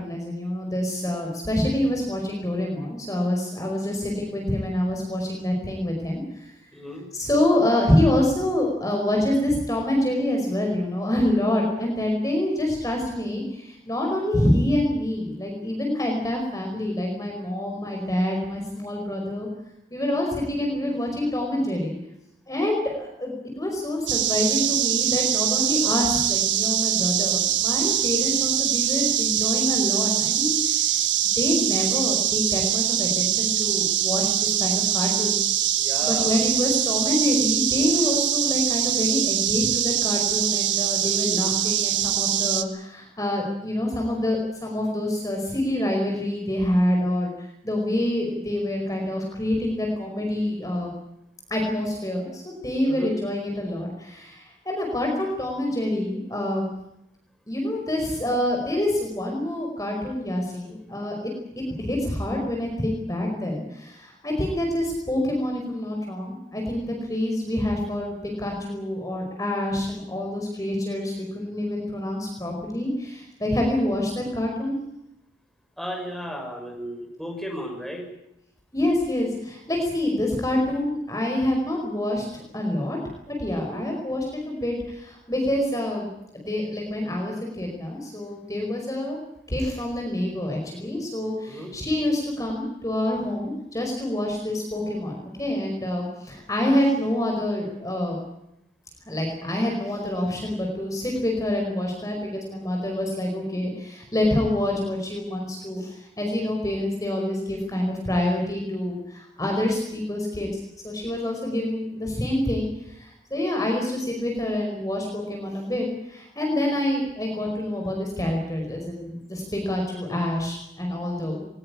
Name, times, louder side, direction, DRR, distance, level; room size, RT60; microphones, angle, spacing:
voice 1, 0.0-6.5 7.1-19.5 19.9-21.9 22.5-35.5 36.0-50.9 51.5-56.7 57.5-61.2 61.6-74.8 78.7-82.2 82.5-83.0 83.3-86.1 86.3-89.2 89.5-98.2 99.1-121.4, left 1 dB, 20° left, 1 dB, 5.2 m, -26 dB
voice 2, 6.7-7.1 35.8-36.5 52.8-53.1 75.8-78.1 83.5-83.8 91.5-91.7, equal, ahead, 0 dB, 6.1 m, -34 dB
sound 1, 24.1-42.6, right 11 dB, 75° right, 1.4 m, -23 dB
21.5 x 20.0 x 8.6 m, 0.82 s
head